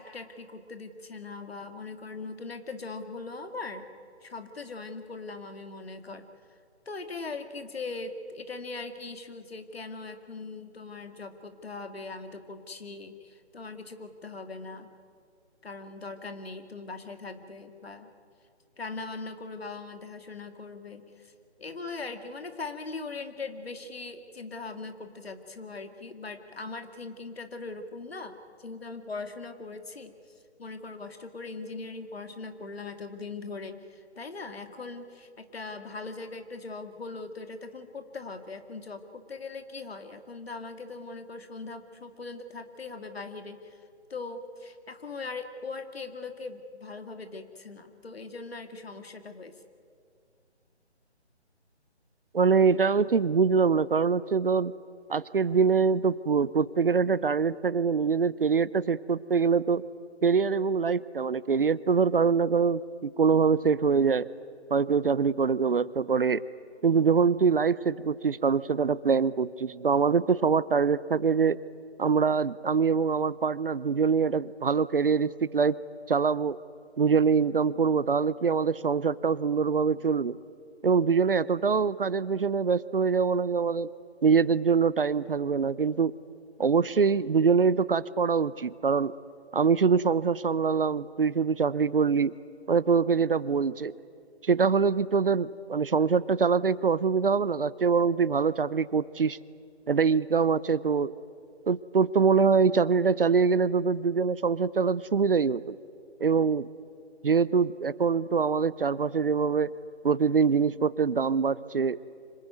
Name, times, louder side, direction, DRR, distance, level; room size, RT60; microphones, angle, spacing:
voice 1, 0.0-3.9 4.2-6.3 6.9-14.9 15.6-18.1 18.8-21.3 21.6-30.1 30.6-43.8 44.1-49.6, left 3 dB, 60° left, 7 dB, 2.2 m, -40 dB
voice 2, 52.3-54.7 55.1-59.8 60.2-64.3 64.7-66.4 66.8-71.6 72.0-75.8 76.1-76.6 77.0-80.4 80.8-83.9 84.2-86.1 86.6-89.1 89.5-92.3 92.7-93.9 94.4-99.4 99.9-101.1 101.7-105.6 106.2-106.7 107.2-109.7 110.0-112.0, right 5 dB, 55° right, 19 dB, 0.7 m, -24 dB
26.0 x 19.5 x 9.3 m, 2.3 s
figure-of-eight pair, 150°, 34 cm